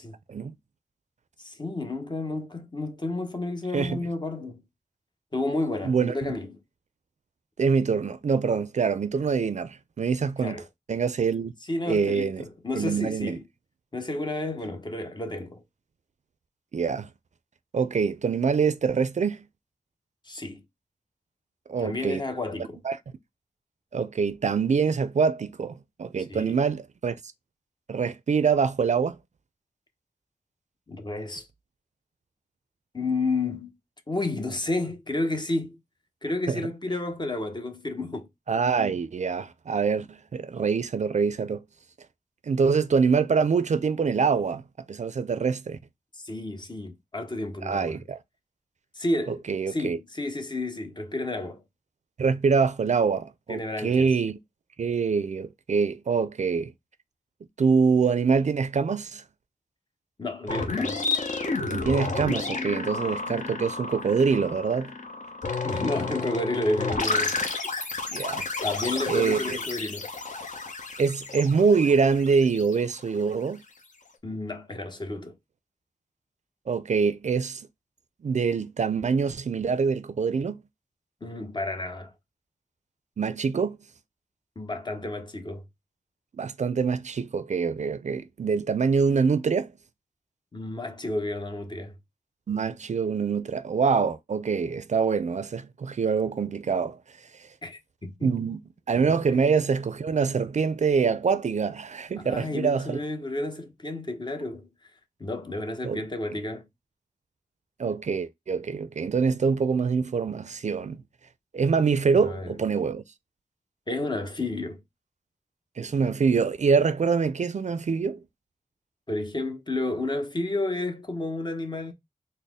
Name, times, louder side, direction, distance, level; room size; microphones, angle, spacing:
voice 1, 1.4-4.6 5.3-6.6 10.4-10.7 11.6-13.5 13.9-15.6 20.3-20.6 21.8-22.8 26.3-26.6 30.9-31.5 32.9-33.7 34.1-35.8 36.2-38.3 46.1-48.0 48.9-51.6 53.5-54.1 60.2-61.0 65.6-67.4 68.6-70.1 74.2-75.4 81.2-82.1 84.6-85.7 90.5-92.0 97.6-98.3 99.3-99.4 102.2-104.7 105.2-106.7 112.2-112.6 113.9-114.8 119.1-121.9, left 2 dB, 30° left, 0.8 m, -31 dB
voice 2, 5.8-6.3 7.6-10.6 10.9-11.5 11.9-12.4 12.7-13.4 16.7-17.1 17.7-19.4 21.7-22.2 22.8-23.0 23.9-27.2 27.9-29.2 36.5-36.6 38.5-41.6 42.4-44.6 44.9-45.8 47.6-48.2 49.3-50.0 52.2-54.4 54.8-56.7 57.6-59.2 61.7-64.9 68.1-68.5 69.1-69.6 71.0-73.6 76.7-77.6 78.2-80.6 83.2-83.8 86.4-89.7 92.5-97.0 98.2-98.6 98.9-103.0 105.8-106.0 107.8-111.0 111.5-113.0 115.8-118.2, right 5 dB, 55° right, 0.4 m, -25 dB
sound 1, 60.5-73.1, left 3 dB, 60° left, 0.8 m, -31 dB
4.0 x 2.1 x 3.4 m
cardioid pair, 55°, 14 cm